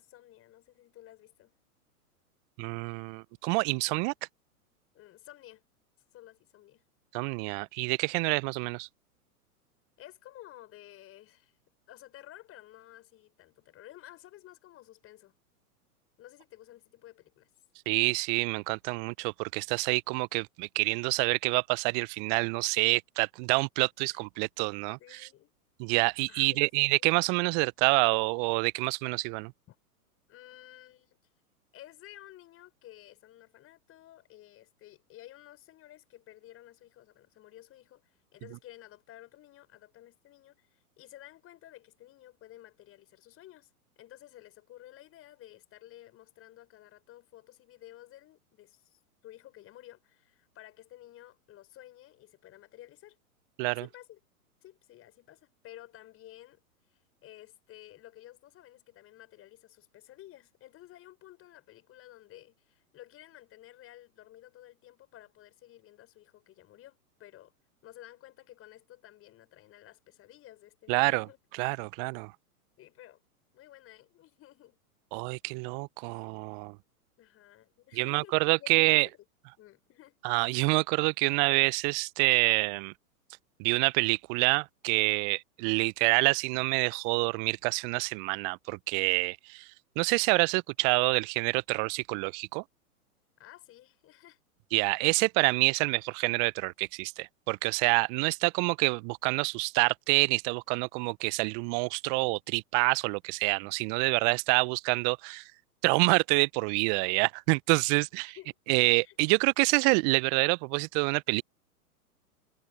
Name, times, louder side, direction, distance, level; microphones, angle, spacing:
voice 1, 0.0-1.5 4.9-5.6 6.1-6.8 10.0-11.5 11.9-15.3 16.2-17.5 25.0-25.5 26.3-27.1 29.7-29.8 30.3-31.2 31.7-43.7 44.0-53.2 53.7-54.2 54.6-56.6 56.9-67.5 67.8-71.4 72.8-73.2 73.5-74.8 77.2-79.2 79.6-80.2 93.4-94.4 104.0-104.4 108.3-108.5 108.9-109.2, left 14 dB, 30° left, 6.3 m, -53 dB
voice 2, 2.6-4.1 7.1-8.9 17.9-25.3 25.8-29.5 53.6-53.8 70.9-71.2 71.6-72.3 75.1-76.8 77.9-79.1 80.2-82.9 83.6-89.7 90.0-92.6 94.7-105.4 105.8-108.3 108.7-111.4, right 33 dB, 30° right, 0.9 m, -27 dB
hypercardioid pair, 110°, 46 cm